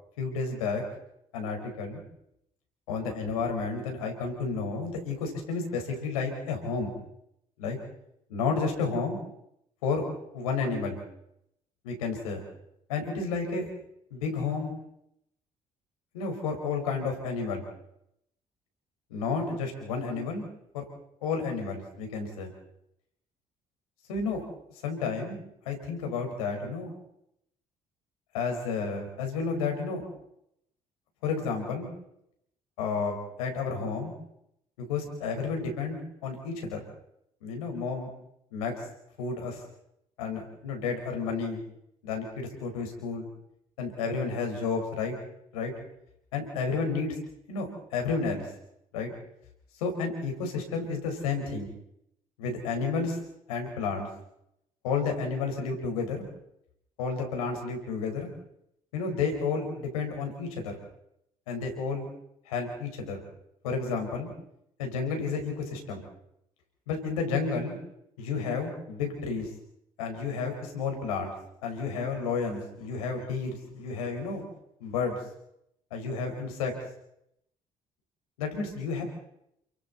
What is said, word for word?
few days back an article on the environment, then I come to know the ecosystem is basically like a home, like not just a home for one animal, we can say, and it is like a big home, you know, for all kind of animal, not just one animal, for all animals, we can say. So you know, sometime I think about that, you know, as uh, as we know that you know, for example, uh, at our home, because everyone depend on each other. You know, mom makes food us, and you know, dad earn money. Then kids go to school. Then everyone has jobs, right? Right, and everyone needs you know everyone else, right? So an ecosystem is the same thing with animals and plants. All the animals live together. All the plants live together. You know, they all depend on each other, and they all help each other. For example, a jungle is an ecosystem, but in the jungle you have big trees, and you have small plants, and you have lions, you have deers, you have you know birds, and you have insects. That means you have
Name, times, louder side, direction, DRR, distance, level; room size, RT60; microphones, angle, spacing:
voice 1, 0.2-0.8 1.3-2.0 2.9-7.0 7.6-7.8 8.3-9.2 9.8-10.0 10.3-11.0 11.8-12.4 12.9-13.7 14.1-14.7 16.1-17.6 19.1-20.4 20.7-20.8 21.2-22.5 24.1-24.4 24.8-25.4 25.6-26.9 28.3-30.0 31.2-31.9 32.8-34.1 34.8-36.8 37.4-38.1 38.5-38.8 39.2-39.6 40.2-41.6 42.0-43.3 43.8-45.2 45.5-45.7 46.3-47.1 47.5-48.5 48.9-49.1 49.8-51.7 52.4-53.2 53.5-54.1 54.8-56.2 57.0-58.3 58.9-60.8 61.5-62.1 62.5-63.2 63.6-64.3 64.8-66.0 66.9-67.8 68.2-69.5 70.0-71.3 71.6-74.4 74.8-75.2 75.9-76.7 78.4-79.0, left 4 dB, 80° left, 3 dB, 4.8 m, -31 dB
29.5 x 23.0 x 4.2 m, 0.77 s
figure-of-eight pair, 50°, 19 cm